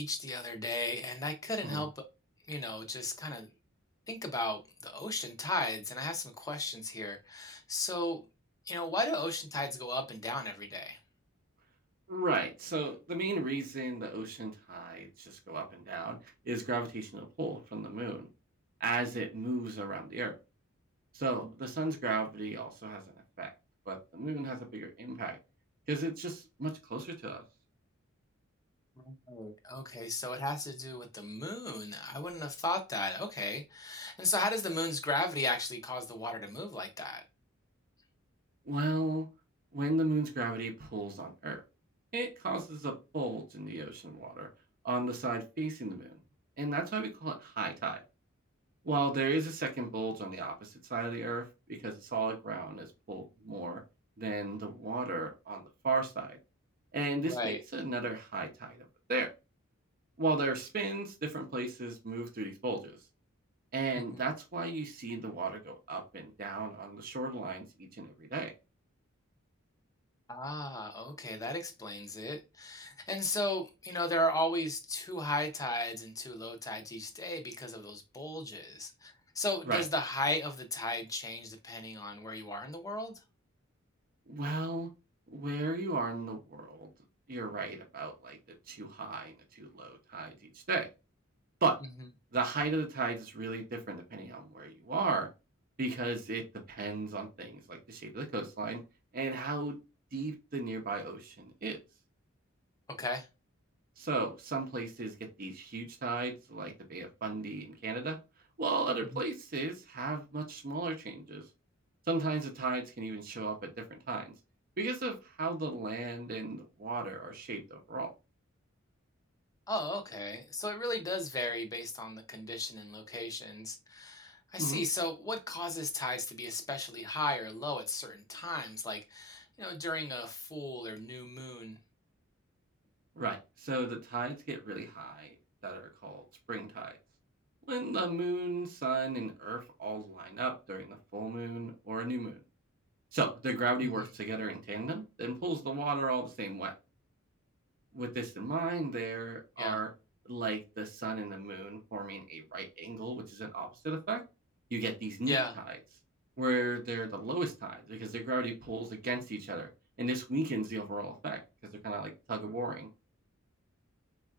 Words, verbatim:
beach the other day and I couldn't Mhm. help but, you know, just kind of think about the ocean tides, and I have some questions here. So, you know, why do ocean tides go up and down every day? Right. So the main reason the ocean tides just go up and down is gravitational pull from the moon as it moves around the earth. So the sun's gravity also has an effect, but the moon has a bigger impact because it's just much closer to us. Oh, okay, so it has to do with the moon. I wouldn't have thought that. Okay. And so how does the moon's gravity actually cause the water to move like that? Well, when the moon's gravity pulls on Earth, it causes a bulge in the ocean water on the side facing the moon. And that's why we call it high tide. While there is a second bulge on the opposite side of the Earth because the solid ground is pulled more than the water on the far side. And this Right. makes another high tide over there. While there are spins, different places move through these bulges. And Mhm. that's why you see the water go up and down on the shorelines each and every day. Ah, okay, that explains it. And so, you know, there are always two high tides and two low tides each day because of those bulges. So, does Right. the height of the tide change depending on where you are in the world? Well, where you are in the world, you're right about like the too high and the too low tides each day. But Hmm. the height of the tides is really different depending on where you are because it depends on things like the shape of the coastline and how deep the nearby ocean is. Okay. So, some places get these huge tides, like the Bay of Fundy in Canada, while other Mhm. places have much smaller changes. Sometimes the tides can even show up at different times because of how the land and the water are shaped overall. Oh, okay. So it really does vary based on the condition and locations. I see. Mhm. So, what causes tides to be especially high or low at certain times, like, you know, during a full or new moon? Right. So the tides get really high that are called spring tides. When the moon, sun, and earth all line up during the full moon or a new moon. So the gravity works Hmm. together in tandem, then pulls the water all the same way. With this in mind, there Yeah. are like the sun and the moon forming a right angle, which is an opposite effect. You get these neap Yeah. tides, where they're the lowest tides because their gravity pulls against each other. And this weakens the overall effect because they're kind of like tug of warring.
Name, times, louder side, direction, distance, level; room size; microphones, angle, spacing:
voice 1, 0.0-2.0 2.5-3.5 4.1-8.2 8.7-11.0 21.4-21.5 29.0-37.2 57.2-57.6 63.9-64.3 70.3-83.1 103.0-103.3 109.1-109.2 119.7-131.8 149.6-149.8 155.3-155.5, left 1 dB, 15° left, 0.6 m, -36 dB
voice 2, 12.1-16.2 16.4-18.3 18.8-20.3 21.1-23.5 23.9-25.4 25.9-27.4 38.7-39.3 39.7-41.6 42.1-44.5 44.8-46.1 46.6-48.0 48.8-51.5 51.8-53.8 54.2-56.4 56.9-59.3 60.2-63.0 63.7-68.5 79.7-79.8 84.3-84.9 85.3-86.9 87.3-90.9 91.6-91.8 92.3-95.3 95.8-96.4 96.7-98.8 99.1-99.8 100.1-101.8 104.0-108.2 108.6-111.4 112.1-114.3 114.8-118.1 124.6-124.8 133.2-135.3 135.6-137.0 137.7-142.4 143.1-146.7 147.9-149.9 150.2-154.2 154.7-155.4 156.4-159.7 160.0-161.4 161.8-162.9, right 3 dB, 45° right, 0.6 m, -35 dB
4.4 x 2.4 x 2.3 m
head